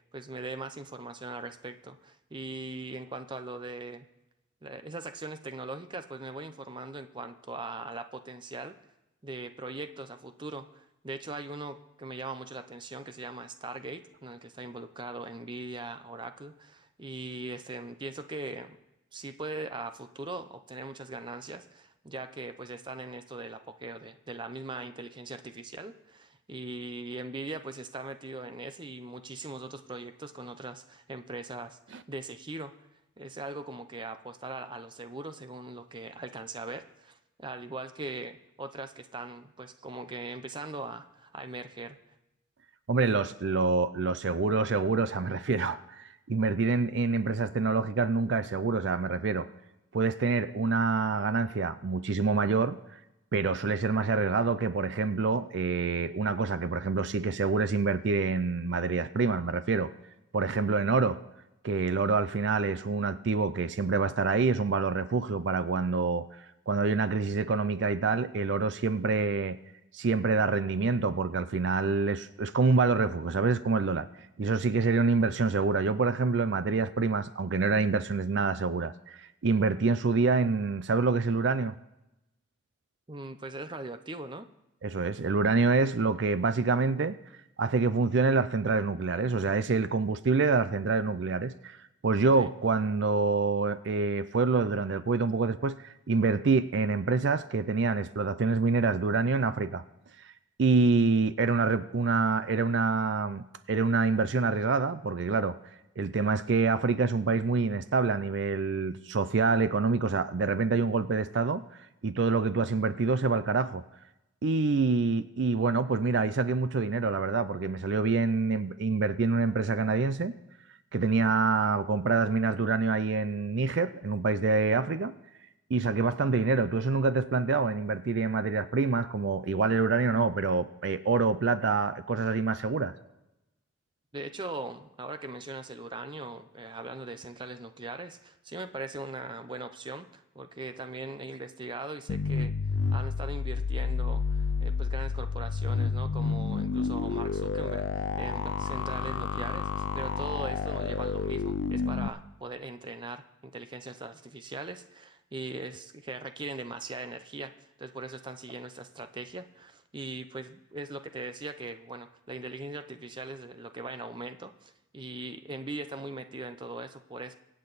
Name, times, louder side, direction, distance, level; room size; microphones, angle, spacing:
voice 1, 0.1-4.1 4.6-8.8 9.2-18.8 19.1-32.7 33.2-42.1 83.1-84.5 92.4-92.5 134.1-157.5 157.8-167.3, right 2 dB, 25° right, 0.7 m, -40 dB
voice 2, 42.9-49.5 49.9-52.8 53.3-59.9 60.3-61.2 61.6-66.3 66.7-69.6 69.9-74.1 74.4-81.7 84.8-87.2 87.6-91.8 92.0-99.8 100.2-100.3 100.6-105.6 106.0-111.6 112.0-113.8 114.4-120.3 120.9-125.1 125.7-132.9, right 4 dB, 60° right, 0.5 m, -26 dB
sound 1, 142.1-152.1, left 5 dB, 70° left, 0.5 m, -30 dB
24.0 x 8.8 x 4.1 m
head